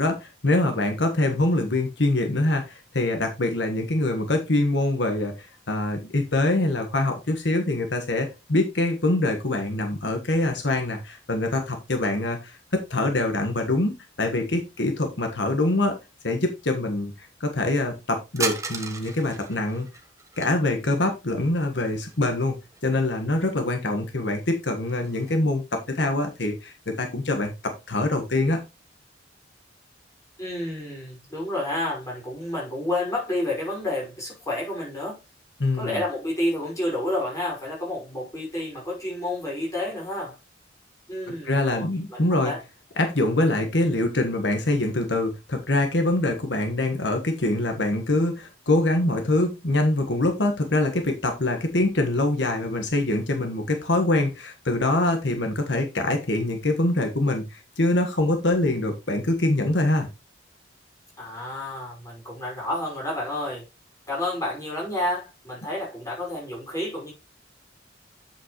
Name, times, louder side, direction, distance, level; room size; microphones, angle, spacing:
voice 1, 0.0-15.9 16.2-19.8 20.4-22.6 22.8-28.6 35.6-36.0 41.4-42.5 43.0-60.1, left 2 dB, 75° left, 1.4 m, -24 dB
sound 1, 18.4-20.5 21.6-22.4 22.7-22.8 23.8-23.9 24.3-25.4, right 3 dB, 15° right, 1.0 m, -35 dB
voice 2, 30.4-35.2 35.7-40.4 41.1-41.9 42.1-42.6 61.2-63.6 64.1-67.1, left 1 dB, 15° left, 5.5 m, -30 dB
8.1 x 7.3 x 3.1 m
head